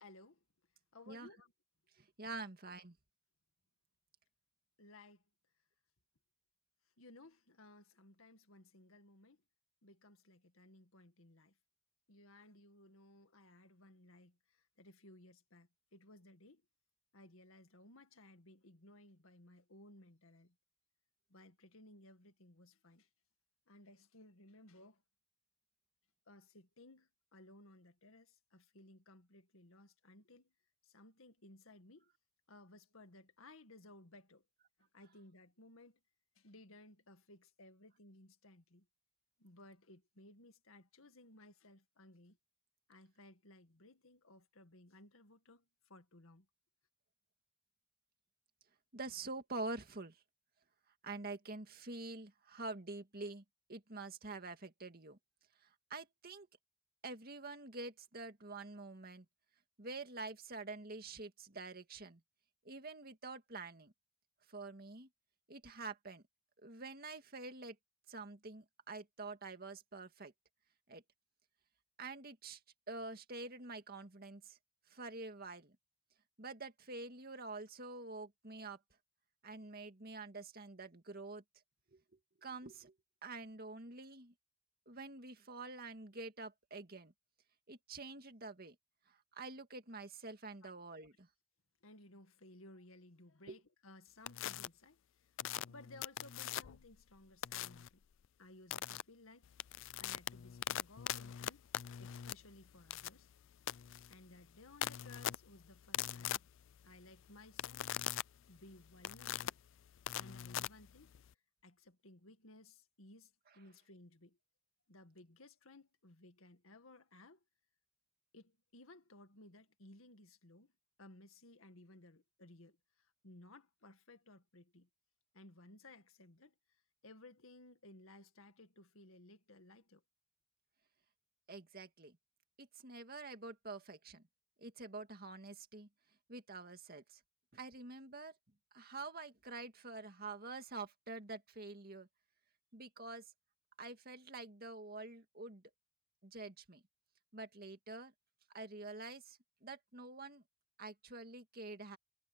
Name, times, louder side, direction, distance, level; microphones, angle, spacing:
voice 1, 0.0-0.4 0.9-1.5 4.8-5.2 7.0-9.4 9.8-11.5 12.1-16.6 17.1-20.5 21.3-23.1 23.7-25.0 26.3-30.5 30.8-32.1 32.5-34.4 34.8-36.0 36.4-38.9 39.4-42.4 42.9-46.5 90.6-90.7 91.8-98.1 98.4-101.7 102.0-103.3 104.1-106.4 106.8-107.9 108.5-109.6 110.2-111.1 111.6-114.4 114.9-117.4 118.3-120.7 121.0-124.9 125.3-126.6 127.0-130.0, left 2 dB, 80° left, 2.0 m, -60 dB
voice 2, 2.0-3.0 48.9-50.2 51.0-53.4 53.7-55.2 55.6-56.5 57.0-59.3 59.8-62.2 62.6-63.9 64.5-65.1 65.5-66.2 66.6-67.8 68.1-70.3 70.9-71.0 72.0-72.6 72.9-74.6 74.9-75.8 76.4-78.8 79.4-81.4 81.9-82.0 82.4-82.9 83.2-84.3 84.9-87.1 87.7-88.8 89.1-91.3 93.5-93.6 131.5-132.1 132.6-134.2 134.6-135.9 136.3-137.2 137.5-138.3 138.7-142.1 142.7-143.3 143.8-145.6 146.2-146.8 147.3-148.1 148.5-150.4 150.8-152.0, right 3 dB, 45° right, 2.2 m, -47 dB
lowvolt sparks, 94.3-94.7 95.4-96.9 97.4-97.9 98.7-99.0 99.4-111.3, left 11 dB, 65° left, 0.4 m, -42 dB
head